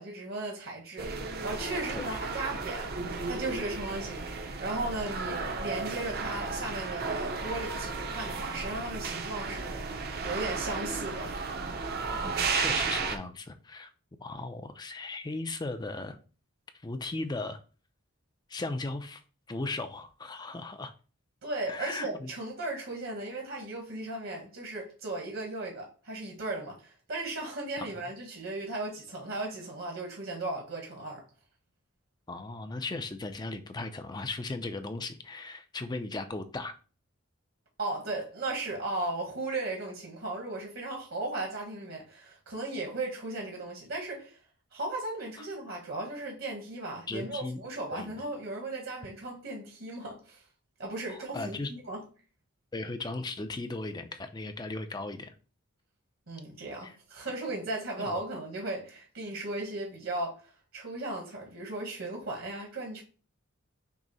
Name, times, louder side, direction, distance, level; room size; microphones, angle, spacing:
voice 1, 0.0-9.8 10.2-11.4 21.4-31.2 37.8-44.4 44.7-50.4 50.8-52.0 56.3-63.0, right 2 dB, 65° right, 1.3 m, -36 dB
sound 1, 1.0-13.2, right 4 dB, 45° right, 0.6 m, -34 dB
voice 2, 12.2-13.9 14.2-16.2 16.8-17.6 18.5-19.2 19.5-20.9 21.7-22.3 27.8-27.9 32.3-36.7 45.4-45.5 47.1-47.6 47.9-48.2 51.1-51.7 52.7-55.3 56.8-57.0 58.0-58.2, left 3 dB, 20° left, 0.4 m, -37 dB
6.1 x 2.1 x 4.0 m
head